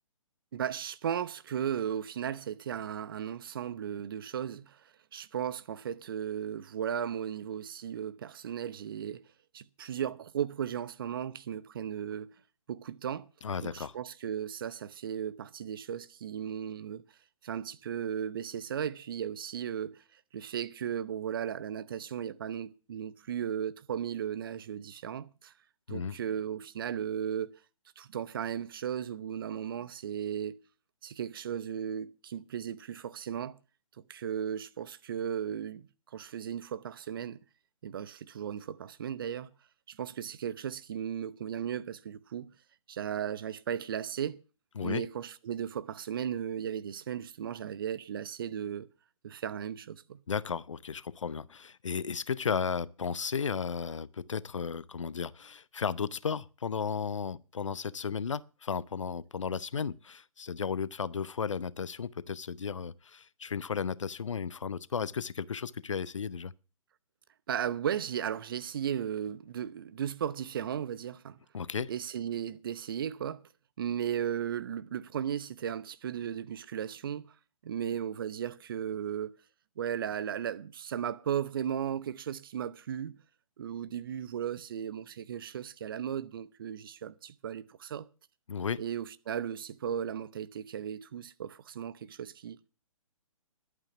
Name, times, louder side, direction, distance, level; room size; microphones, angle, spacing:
voice 1, 0.5-4.8 5.1-9.2 9.5-12.4 12.7-13.3 13.6-17.0 17.4-20.0 20.3-25.5 25.9-27.6 28.0-30.6 31.0-33.6 34.1-35.9 36.1-37.4 37.8-39.5 39.9-42.5 42.9-44.4 44.8-48.9 49.2-50.2 67.5-71.4 71.9-73.4 73.8-77.3 77.6-79.3 79.8-83.2 83.6-88.1 88.8-92.6, right 9 dB, 40° right, 0.9 m, -36 dB
voice 2, 13.4-13.9 25.9-26.2 44.8-45.0 50.3-66.5 71.5-71.9 88.5-88.8, left 6 dB, 60° left, 0.7 m, -34 dB
11.5 x 8.9 x 7.2 m
figure-of-eight pair, 135°, 18 cm